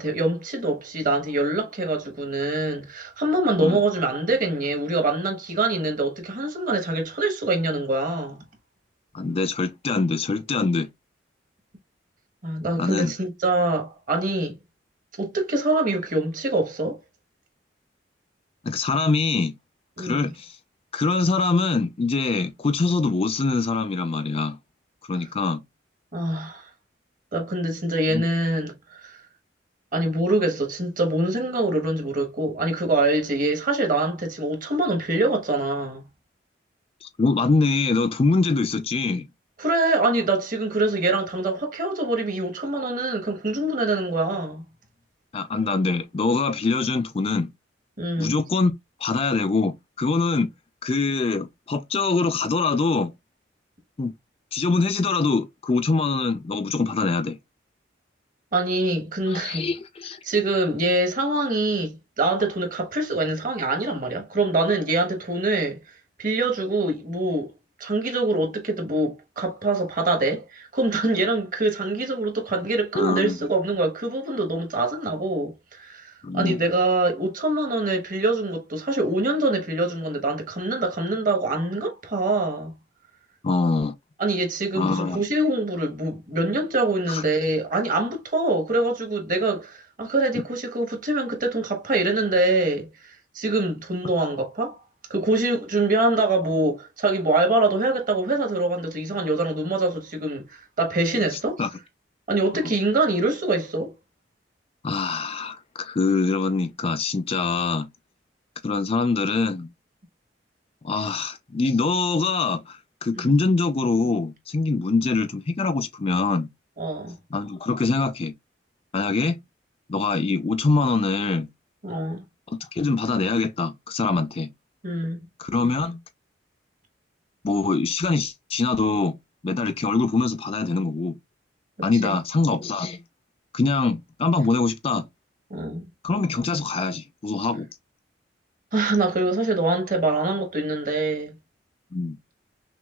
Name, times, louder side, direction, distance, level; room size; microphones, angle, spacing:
voice 1, 0.0-8.4 12.4-14.5 15.2-17.0 20.0-20.3 26.1-26.7 27.3-29.2 29.9-36.0 39.6-44.6 48.0-48.3 58.5-59.7 60.2-65.8 66.2-67.5 67.8-82.7 84.2-94.8 95.1-101.6 102.3-103.9 113.1-113.3 116.8-117.1 121.8-122.2 124.8-125.2 132.0-132.2 135.5-135.9 138.7-141.3, right 2 dB, 50° right, 1.2 m, -24 dB
voice 2, 9.1-10.9 12.8-13.1 18.6-19.5 20.0-20.6 20.9-24.6 25.1-25.6 28.1-28.2 37.0-39.3 45.3-47.5 48.2-48.7 49.0-50.5 50.8-53.1 54.0-54.1 54.5-57.4 59.3-60.2 72.9-73.4 76.2-76.6 83.4-83.9 84.7-85.2 87.1-87.2 101.6-101.7 104.8-107.9 108.6-109.7 110.8-116.5 117.3-118.3 118.9-119.4 119.9-121.5 122.5-124.5 125.4-126.0 127.4-129.1 129.4-131.2 131.8-133.0 133.5-135.1 136.0-137.7 141.9-142.2, left 3 dB, 30° left, 0.4 m, -24 dB
5.8 x 2.3 x 2.3 m
head